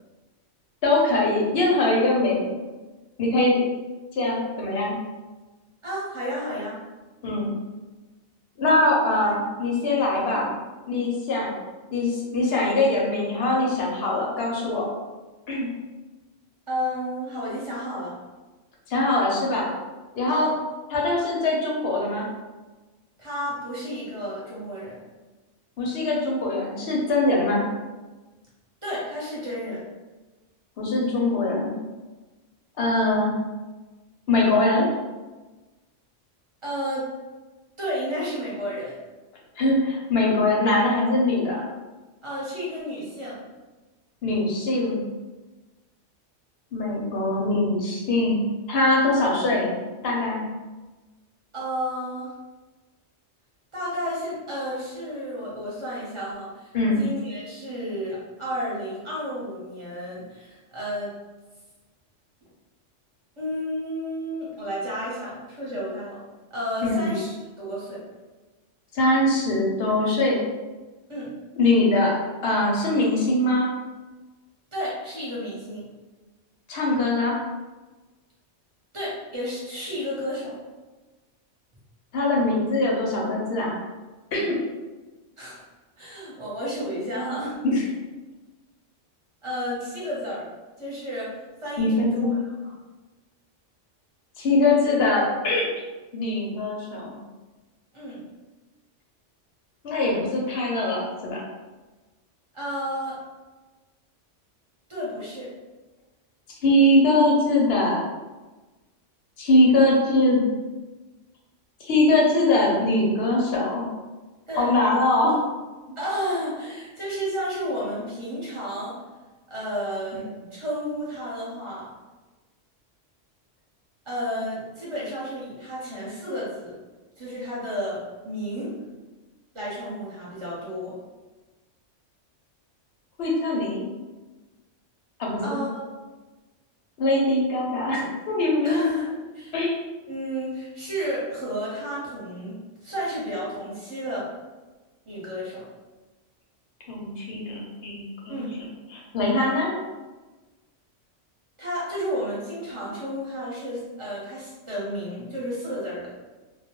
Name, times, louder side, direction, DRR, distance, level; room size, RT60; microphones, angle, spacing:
voice 1, 0.8-2.5 3.2-3.6 4.1-4.9 7.2-7.5 8.6-10.5 10.9-11.6 11.9-14.9 15.5-15.7 18.9-19.7 20.1-20.5 20.9-22.3 25.8-27.7 30.8-31.7 32.8-33.3 34.3-34.9 39.6-41.6 44.2-45.0 46.7-48.4 48.7-49.7 50.0-50.4 56.7-57.0 66.9-67.1 68.9-70.4 71.6-72.1 72.4-73.7 76.7-77.4 82.1-83.7 84.3-84.6 87.6-87.9 91.8-92.4 94.4-95.6 96.1-97.2 99.8-101.4 106.6-108.0 109.4-110.4 111.8-113.9 114.6-115.4 133.2-133.8 135.2-135.6 137.0-139.0 139.5-139.8 146.9-148.5 148.9-149.8, left 2 dB, 60° left, -2 dB, 0.8 m, -22 dB
voice 2, 5.8-6.8 9.2-9.3 9.6-9.7 10.3-10.5 16.7-18.2 20.3-20.5 23.2-25.0 28.8-29.8 36.6-37.1 37.8-39.0 42.2-43.4 51.5-52.3 53.7-56.7 57.0-61.2 63.4-66.2 66.5-68.0 71.1-71.3 74.7-75.9 78.9-80.6 85.4-85.6 86.0-87.6 89.4-90.5 90.8-91.3 91.6-92.8 97.9-98.2 102.5-103.2 104.9-105.5 114.5-114.7 116.0-119.0 119.5-121.9 124.1-126.7 127.2-128.7 129.5-131.0 135.4-135.8 138.6-139.5 140.1-144.3 145.1-145.6 148.3-148.6 151.6-156.1, equal, 30° right, -7 dB, 0.8 m, -32 dB
2.2 x 2.2 x 2.9 m, 1.2 s
omnidirectional pair, 1.3 m